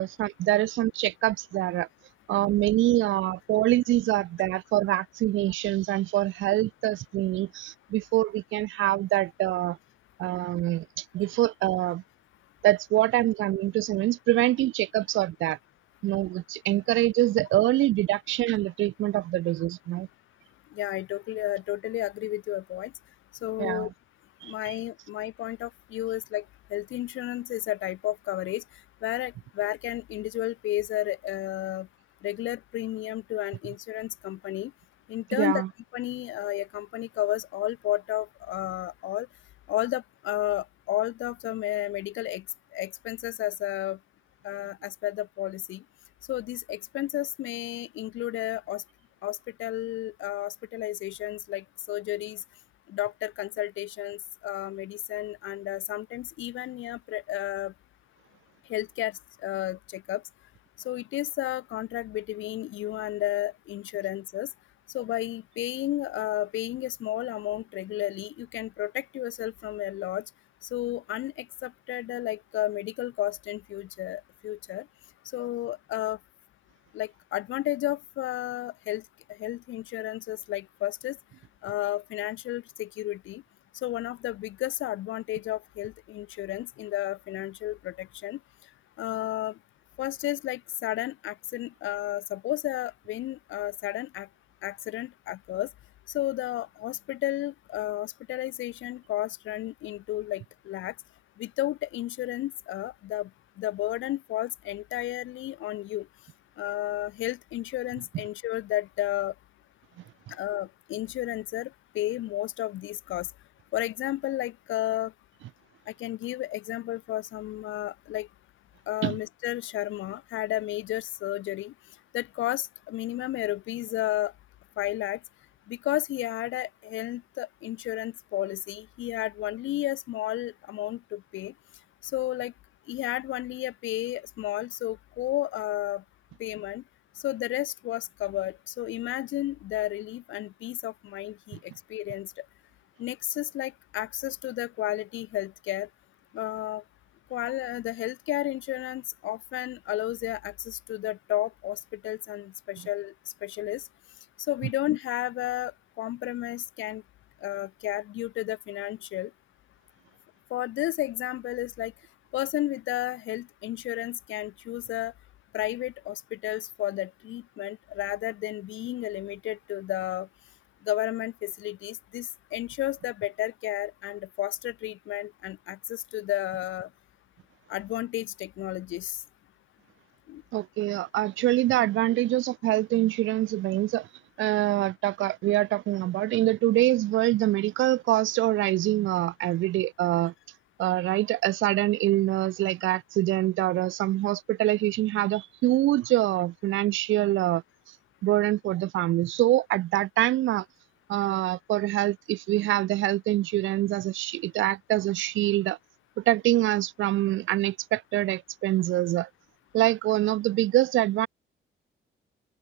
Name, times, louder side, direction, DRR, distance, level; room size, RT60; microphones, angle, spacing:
voice 1, 0.0-1.9 2.3-9.8 10.2-12.0 12.6-15.6 16.0-20.1 23.6-23.9 24.4-24.7 35.3-35.7 119.0-119.2 180.5-184.1 184.4-190.3 190.8-197.6 198.2-200.6 201.1-205.8 206.2-209.3 209.7-211.3, right 15 dB, 75° right, 0.7 m, -25 dB
voice 2, 20.7-22.9 23.4-23.9 24.4-26.4 26.7-28.6 29.0-31.9 32.2-34.7 35.1-35.6 35.9-39.3 39.7-42.4 42.7-44.0 44.4-45.8 46.3-48.8 49.2-52.4 52.9-57.7 58.7-60.2 60.8-64.5 64.9-70.2 70.6-74.8 75.3-76.2 76.9-79.0 79.3-81.2 81.6-83.4 83.8-88.4 89.0-89.5 90.0-94.3 94.6-95.7 96.1-100.9 101.4-103.3 103.6-106.1 106.6-109.3 110.3-111.7 111.9-113.3 113.7-115.1 116.0-118.3 118.9-121.7 122.1-124.3 124.8-125.2 125.7-131.5 132.0-132.5 132.9-136.0 136.4-136.8 137.2-142.4 143.0-145.9 146.3-146.8 147.3-153.1 153.4-153.8 154.5-155.7 156.0-157.0 157.4-159.3 160.5-161.9 162.3-165.1 165.5-170.3 170.9-176.9 177.7-179.2 180.3-180.4, left 14 dB, 75° left, 0.8 m, -32 dB
open air
cardioid pair, 90°, 20 cm